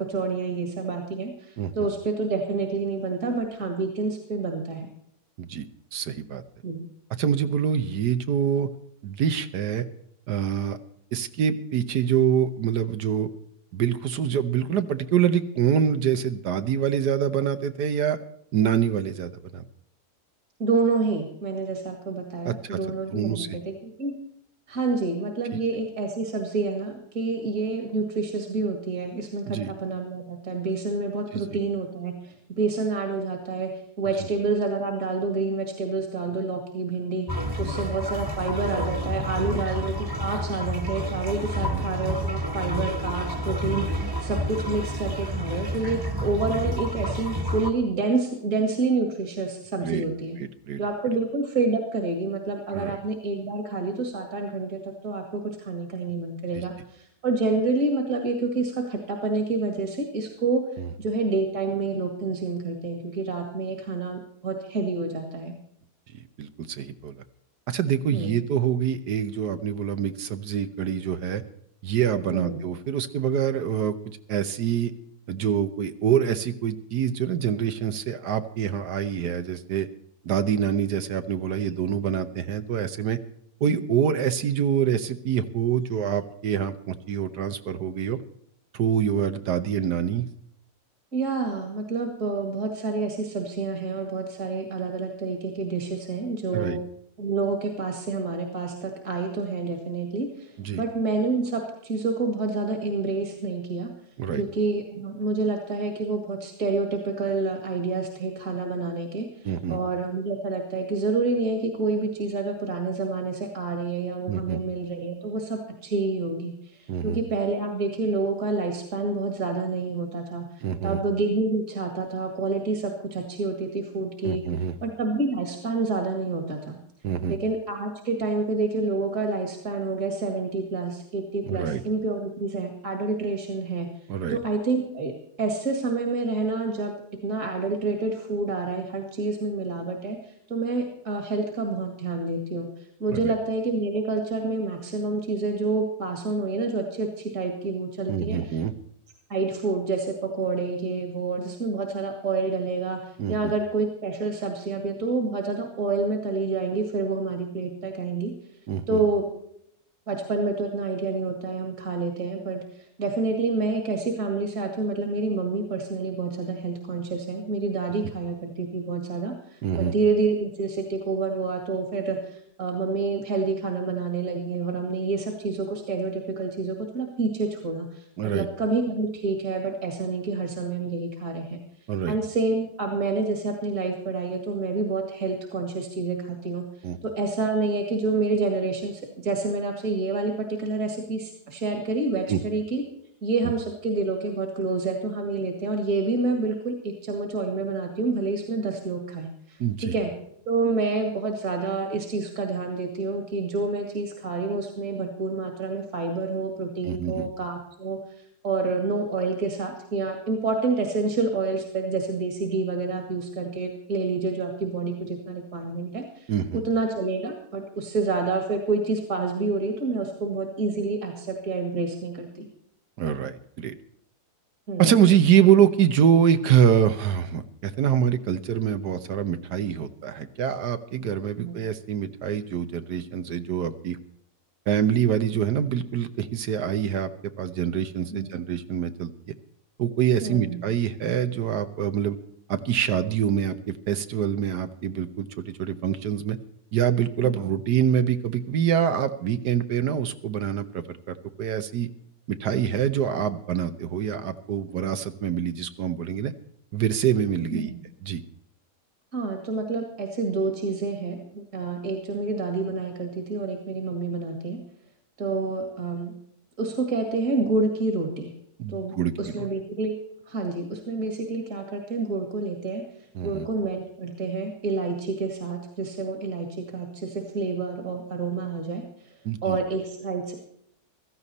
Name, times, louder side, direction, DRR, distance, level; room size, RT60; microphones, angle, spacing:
voice 1, 0.0-4.9 6.6-6.8 20.6-24.1 24.7-33.7 34.0-50.4 50.8-60.6 61.0-65.5 68.1-68.4 72.3-72.6 91.1-96.8 97.2-103.9 104.4-120.5 120.8-124.4 124.8-126.8 127.3-133.9 134.3-135.1 135.4-136.9 137.2-140.2 140.5-142.7 143.0-148.6 149.3-153.0 153.3-158.3 158.9-159.2 160.1-181.6 182.1-186.6 187.0-192.8 193.2-200.1 200.5-208.0 208.4-222.5 224.7-224.9 231.4-231.6 238.1-238.3 240.2-240.6 247.2-247.5 257.5-257.8 259.1-264.6 265.2-266.1 266.6-268.3 268.7-269.9 270.3-272.8 273.2-278.8 279.4-280.3, right 3 dB, 55° right, 3 dB, 2.5 m, -28 dB
voice 2, 1.6-1.9 5.4-6.4 7.2-8.7 9.0-9.8 10.3-10.8 11.1-13.3 13.7-18.2 18.5-19.6 22.4-23.6 29.5-29.7 37.6-37.8 39.4-39.6 40.4-40.5 41.6-41.8 49.8-50.0 50.4-50.8 52.7-53.0 56.5-56.6 60.8-60.9 66.4-67.2 67.7-71.4 71.8-74.9 75.3-79.9 80.2-83.2 83.6-88.2 88.7-90.3 96.5-96.8 100.6-100.8 104.2-104.4 109.4-109.8 114.3-114.6 116.9-117.2 120.6-121.0 124.2-124.8 127.0-127.4 131.4-131.8 134.1-134.4 143.1-143.3 148.1-148.7 153.2-153.5 158.7-159.0 169.6-169.9 178.2-178.5 181.9-182.2 186.8-187.0 191.7-191.8 192.3-192.4 199.6-199.9 206.8-207.3 216.3-216.6 223.0-223.8 224.8-234.0 234.7-239.1 239.8-242.2 242.5-246.4 246.7-251.9 252.3-256.3 256.7-257.7 258.0-258.2 268.6-269.5 273.1-273.5 279.2-279.6, right 9 dB, 85° right, 11 dB, 1.5 m, -25 dB
sound 1, 37.3-47.7, equal, 15° right, 1.2 m, -29 dB
16.0 x 14.0 x 4.2 m, 0.71 s
omnidirectional pair, 1.7 m